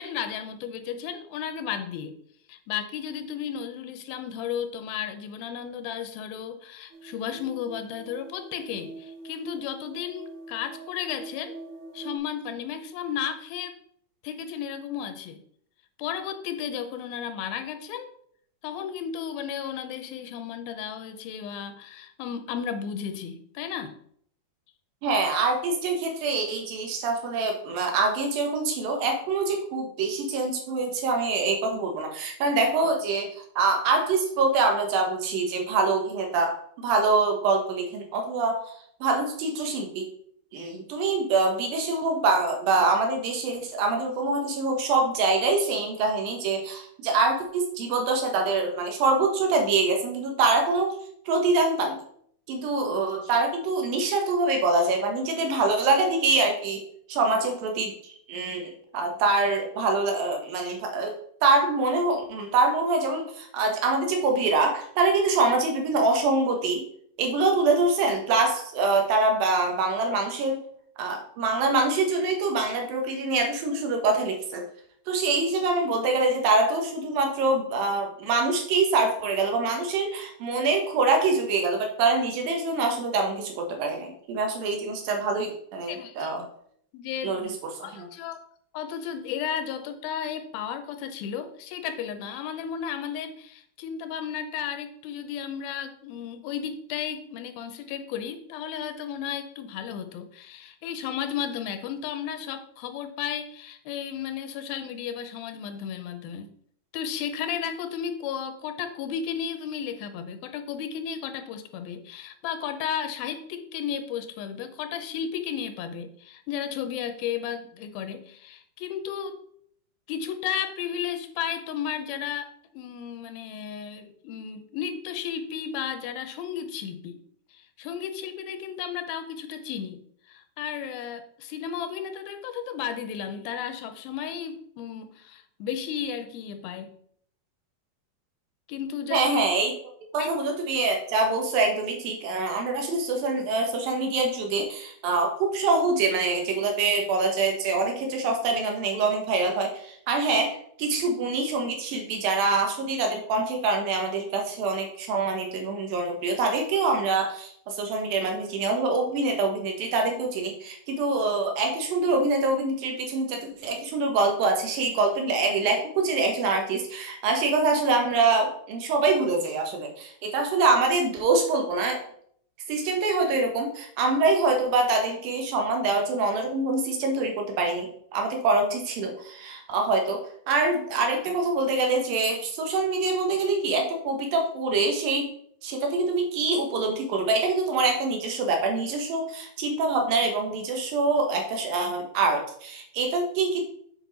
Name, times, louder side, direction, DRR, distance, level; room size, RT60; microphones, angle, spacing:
voice 1, 0.0-2.2 2.5-11.5 11.9-13.8 14.2-15.4 16.0-18.1 18.6-24.0 85.9-86.5 86.9-87.5 87.8-88.4 88.7-106.5 106.9-119.4 120.1-127.2 127.5-130.0 130.3-136.9 138.7-139.4 140.2-140.3, left 8 dB, 85° left, 9 dB, 2.5 m, -34 dB
sound 1, 6.9-12.2, right 4 dB, 50° right, 1.9 m, -44 dB
voice 2, 25.0-38.7 39.0-40.1 40.5-51.0 51.3-52.0 52.5-56.8 57.1-57.9 58.3-61.1 61.4-66.8 67.2-70.6 71.0-74.6 75.1-86.5 87.2-87.5 87.9-88.1 139.1-139.7 140.1-172.0 172.7-185.3 185.6-193.6, right 3 dB, 75° right, 3 dB, 2.9 m, -25 dB
7.6 x 5.1 x 3.9 m, 0.65 s
omnidirectional pair, 4.2 m